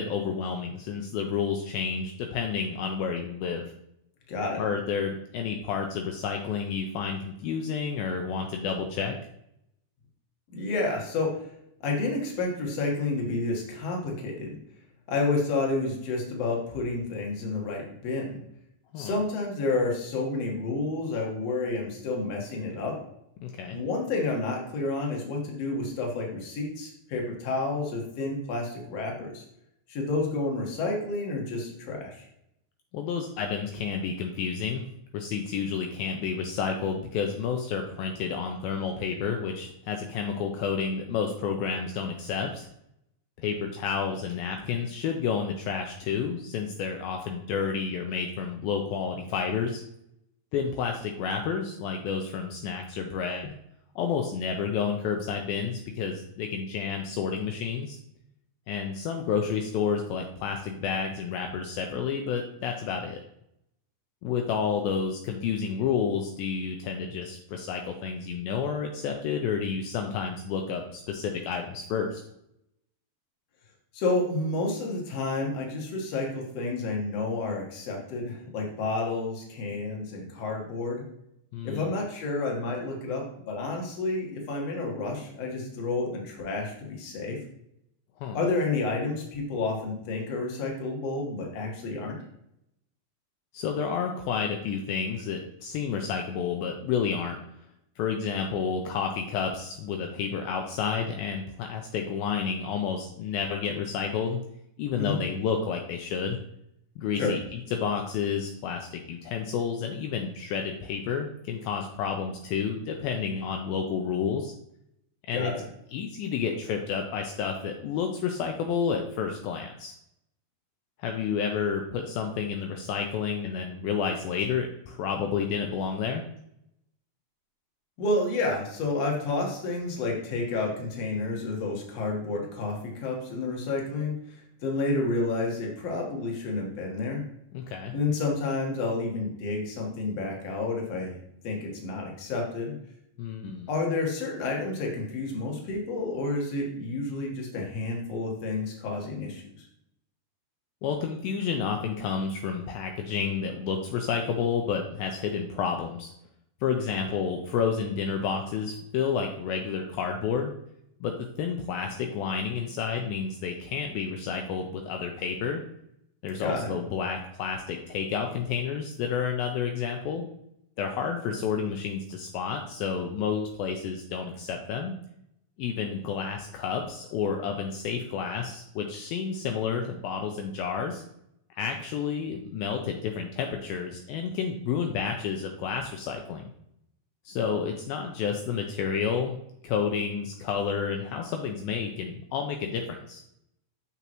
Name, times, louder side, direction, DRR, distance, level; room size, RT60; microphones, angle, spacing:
voice 1, 0.0-3.6 4.6-9.2 18.9-19.2 23.4-23.8 32.9-34.9 35.1-42.7 43.4-49.8 50.5-53.5 54.0-58.0 58.7-63.2 64.2-72.2 81.5-82.0 88.2-88.4 93.5-97.4 98.0-104.4 104.8-106.4 107.0-114.5 115.3-115.5 115.9-119.9 121.0-126.3 137.5-137.9 143.2-143.7 150.8-156.1 156.6-160.5 161.0-165.6 166.2-170.3 170.8-174.9 175.6-181.0 181.6-186.4 187.3-189.3 189.6-193.2, left 6 dB, 85° left, 4 dB, 2.1 m, -30 dB
voice 2, 4.3-4.6 10.5-11.3 11.8-14.6 15.1-18.4 19.0-22.9 23.7-29.4 29.9-32.3 73.9-81.0 81.6-87.4 88.3-92.2 105.0-105.2 107.1-107.3 115.3-115.6 128.0-137.2 137.9-141.2 141.4-142.7 143.7-149.7 166.4-166.7, left 3 dB, 60° left, 0 dB, 1.8 m, -30 dB
6.8 x 5.9 x 3.0 m, 0.76 s
omnidirectional pair, 4.8 m